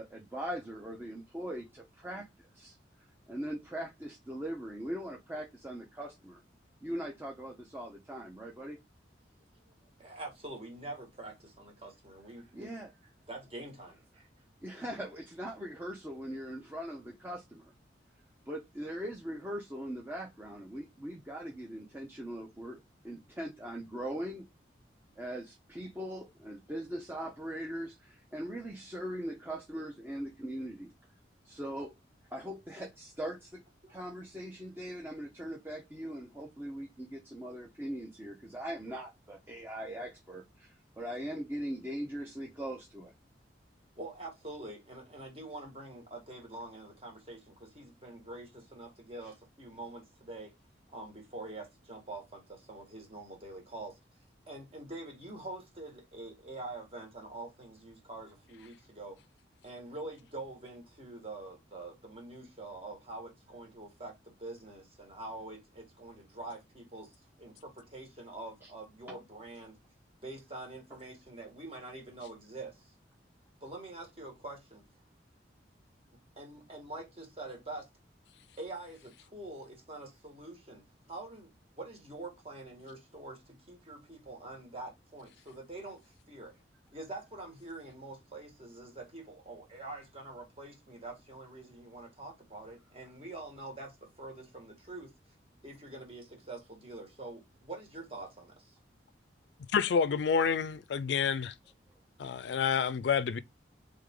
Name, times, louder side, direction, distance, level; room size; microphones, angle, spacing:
voice 1, 0.0-2.8 3.3-6.4 6.8-8.8 12.5-12.9 14.6-17.7 18.5-22.8 23.0-24.4 25.2-30.9 31.4-31.9 32.3-33.6 33.9-43.1 68.6-68.7, equal, 10° right, 0.6 m, -40 dB
voice 2, 9.7-12.7 13.3-14.3 33.8-34.0 44.0-50.5 50.9-54.0 54.5-59.2 59.6-69.8 70.2-72.9 73.6-74.8 76.4-77.9 78.6-81.5 81.8-86.6 86.9-95.1 95.6-98.8, right 2 dB, 30° right, 1.5 m, -45 dB
voice 3, 99.7-101.5 102.2-103.4, left 6 dB, 70° left, 0.4 m, -28 dB
3.6 x 3.3 x 3.6 m
head